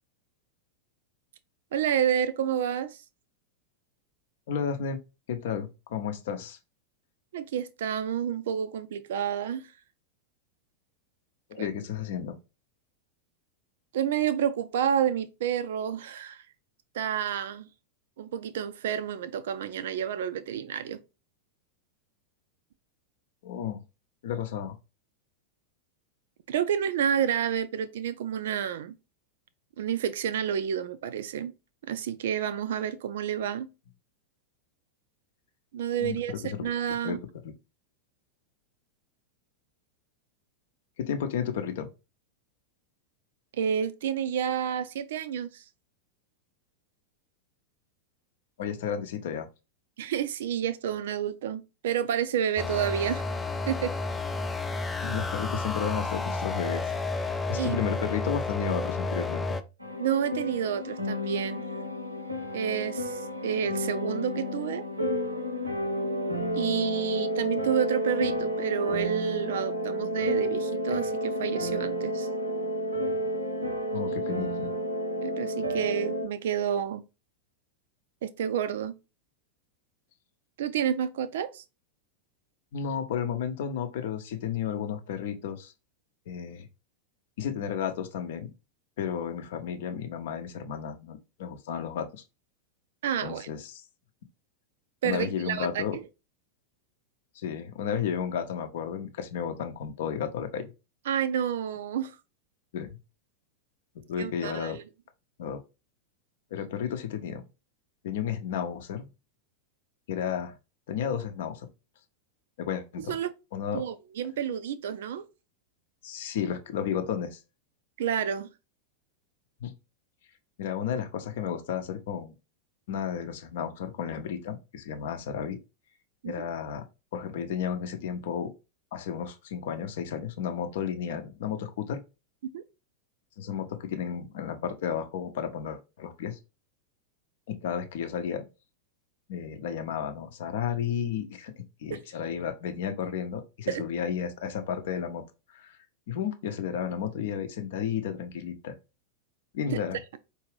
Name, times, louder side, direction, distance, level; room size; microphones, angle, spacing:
voice 1, 1.7-3.0 7.3-9.6 11.6-11.7 13.9-16.4 16.9-17.7 18.2-21.0 26.5-29.0 29.8-31.5 31.9-33.7 35.7-37.2 43.6-45.6 50.0-53.2 53.7-54.0 57.5-57.8 60.0-61.6 62.5-64.9 66.5-72.3 75.2-77.0 78.2-79.0 80.6-81.6 93.0-93.5 95.0-95.8 101.1-102.2 104.2-104.8 113.1-113.3 113.7-115.2 118.0-118.5 126.2-126.3 132.5-132.6 141.9-142.0 143.7-143.8, right 9 dB, 60° right, 0.4 m, -29 dB
voice 2, 4.5-5.0 5.3-6.6 11.5-12.3 23.4-23.8 24.2-24.8 36.0-36.6 37.0-37.2 41.0-41.9 48.6-49.5 55.0-56.9 57.2-59.6 73.9-74.7 82.7-85.7 86.3-86.7 87.4-88.5 89.0-92.2 93.2-93.8 95.0-96.0 97.3-100.7 102.7-102.9 104.1-104.8 105.4-105.6 106.5-107.5 108.0-109.1 110.1-110.6 110.9-111.7 112.6-113.2 113.5-113.8 116.0-117.4 119.6-119.7 120.6-122.3 122.9-125.6 126.2-126.8 127.1-128.5 128.9-132.0 133.4-136.4 137.5-138.5 139.3-141.5 141.8-145.2 145.5-145.8 146.1-148.7 149.5-150.0, left 8 dB, 55° left, 0.7 m, -32 dB
sound 1, 52.6-59.6, left 3 dB, 10° left, 0.4 m, -31 dB
sound 2, 59.8-76.3, equal, 85° right, 0.9 m, -31 dB
4.8 x 2.7 x 3.2 m
figure-of-eight pair, 90°, 0 cm